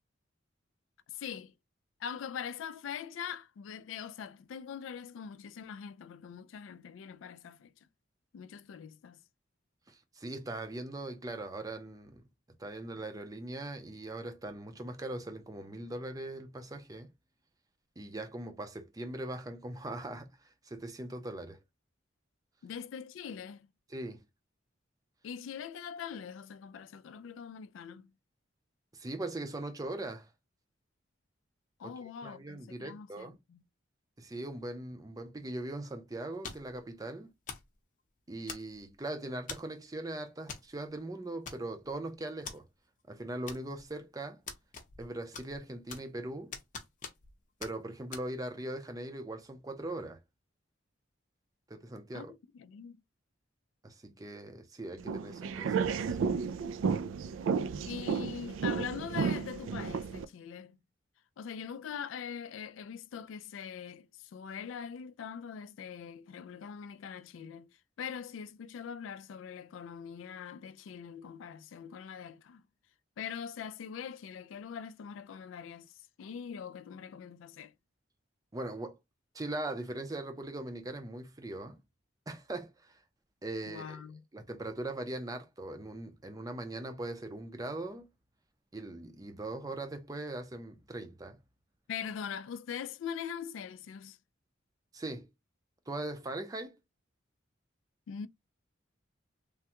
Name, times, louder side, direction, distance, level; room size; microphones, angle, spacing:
voice 1, 1.1-1.5 2.0-7.7 8.3-9.2 22.6-23.7 25.2-28.1 31.8-33.6 52.1-52.3 52.5-53.0 57.9-60.8 61.4-72.6 73.2-77.7 83.6-84.2 91.9-94.2 98.1-98.3, left 7 dB, 80° left, 0.3 m, -42 dB
voice 2, 9.9-12.2 12.6-17.1 18.0-21.6 23.9-24.2 28.9-30.3 31.8-33.4 34.2-37.3 38.3-42.6 43.1-44.4 45.0-46.5 47.6-50.2 51.7-52.3 53.8-56.3 78.5-79.0 79.3-81.8 82.3-83.0 83.4-84.1 84.3-88.1 88.7-91.4 94.9-95.3 95.9-96.8, right 2 dB, 20° right, 0.5 m, -40 dB
sound 1, 36.4-36.8 37.5-37.7 38.5-38.9 39.5-39.8 40.5-40.7 41.0-41.1 41.5-41.9 42.5-42.6 43.5-43.9 44.5-45.1 45.3-46.2 46.5-47.3 47.6-47.7 48.1-48.3, left 5 dB, 40° left, 0.7 m, -44 dB
sound 2, 55.0-60.3, right 6 dB, 80° right, 0.3 m, -32 dB
3.4 x 2.2 x 2.8 m
head